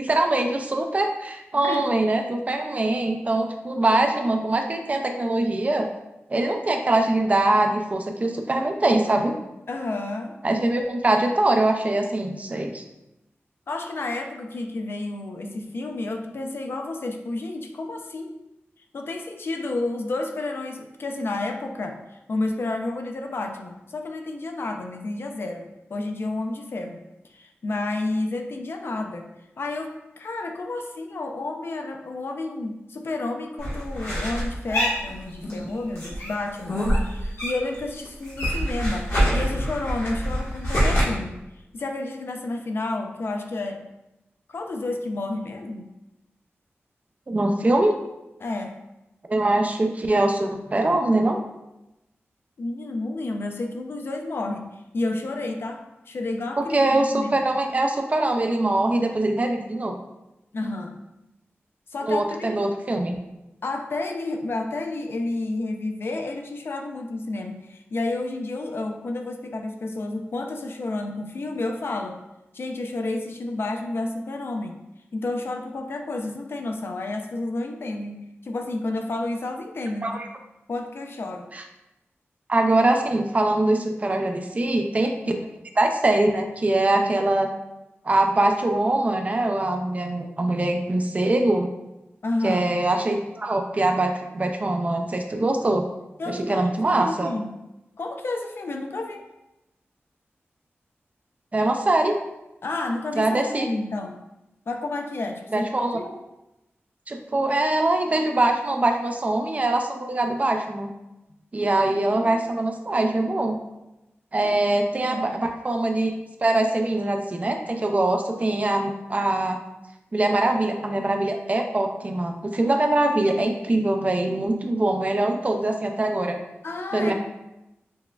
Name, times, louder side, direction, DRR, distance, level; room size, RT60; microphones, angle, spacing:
voice 1, 0.0-5.9 6.3-9.3 10.4-12.8 47.3-47.9 49.3-51.4 56.7-60.0 62.0-63.2 80.0-80.3 81.5-81.6 82.5-85.3 85.8-87.5 88.0-91.7 92.4-95.9 96.3-97.3 101.5-102.2 103.1-103.7 105.5-106.0 107.1-110.9 111.5-113.6 114.3-116.1 116.4-119.6 120.1-126.4 126.9-127.1, right 2 dB, 35° right, 4 dB, 0.4 m, -23 dB
voice 2, 9.7-10.4 13.7-18.4 18.9-27.0 27.3-29.3 29.6-41.4 41.7-43.8 44.5-45.9 48.4-48.8 52.6-57.4 60.5-61.0 61.9-62.6 63.6-72.2 72.5-74.8 75.1-80.2 80.7-81.5 85.2-85.5 92.2-92.8 96.2-97.6 98.0-99.3 102.6-104.1 104.7-105.7 105.9-106.2 112.2-112.4 114.4-114.5 115.1-115.4 126.6-127.1, left 2 dB, 60° left, 4 dB, 0.4 m, -31 dB
sound 1, 33.6-35.7 36.0-37.8 38.1-41.0, equal, 80° left, 1.2 m, -25 dB
6.0 x 2.1 x 2.3 m, 0.95 s
wide cardioid pair, 120°, 4 cm